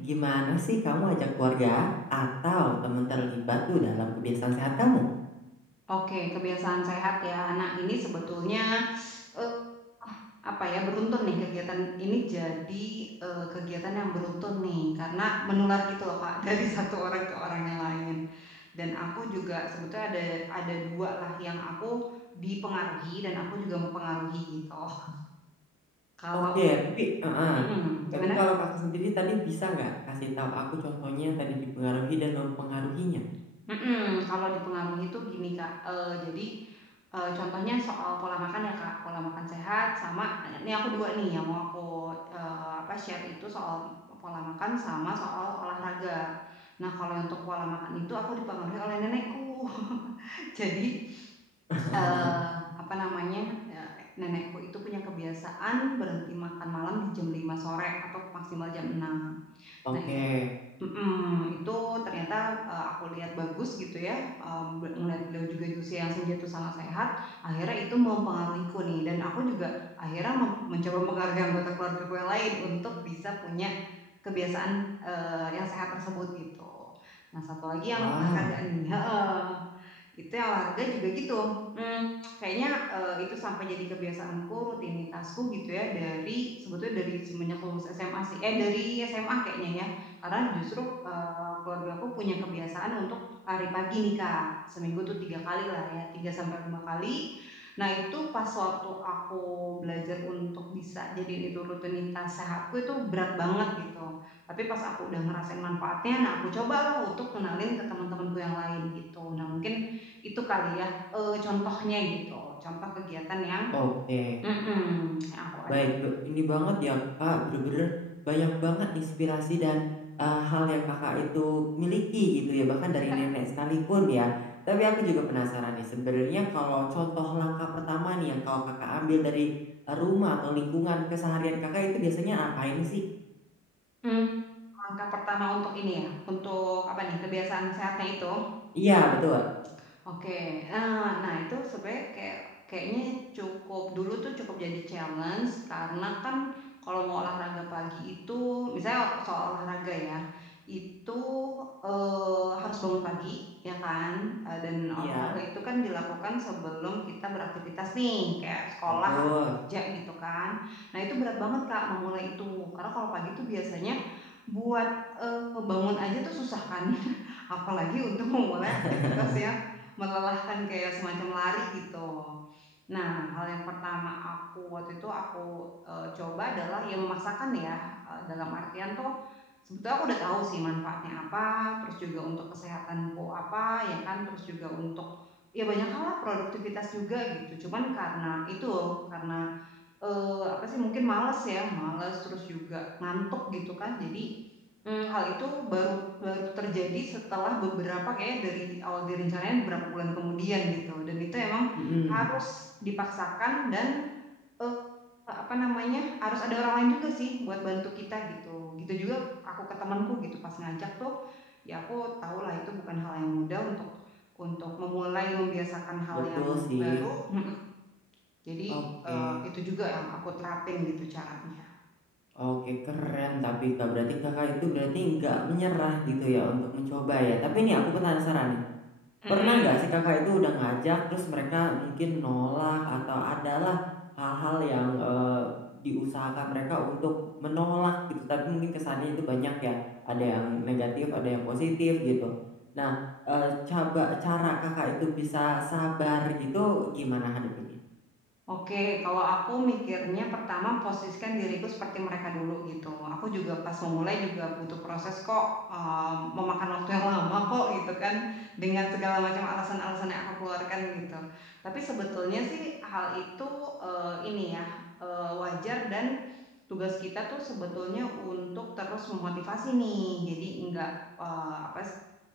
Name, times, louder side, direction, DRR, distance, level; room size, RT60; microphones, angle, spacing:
voice 1, 0.0-5.1 26.3-27.6 28.1-33.2 51.7-52.3 59.8-60.5 77.9-78.5 113.7-114.4 115.7-117.9 118.3-119.8 120.2-129.5 129.9-133.0 138.7-139.5 154.9-155.4 159.1-159.5 168.6-169.4 201.8-202.2 216.1-217.0 218.7-219.4 222.4-228.6 229.3-233.8 234.2-235.5 235.8-237.1 237.4-237.9 238.3-239.8 240.0-242.3 242.7-242.9 243.3-247.7, left 1 dB, 25° left, 1 dB, 1.5 m, -28 dB
voice 2, 5.9-9.6 10.0-25.1 26.2-26.6 27.5-28.4 33.7-51.3 51.9-60.1 60.8-80.0 80.3-93.2 93.5-113.7 114.4-115.7 134.0-134.3 134.7-138.5 140.0-157.5 157.8-159.2 159.7-164.9 165.1-179.1 179.7-184.9 185.5-194.3 194.8-204.1 204.6-204.8 205.3-213.7 214.4-217.5 218.4-218.8 219.0-221.8 229.2-229.7 248.5-266.4 266.7-271.9, equal, ahead, -3 dB, 1.1 m, -33 dB
7.0 x 5.3 x 3.3 m, 0.93 s
cardioid pair, 90°, 30 cm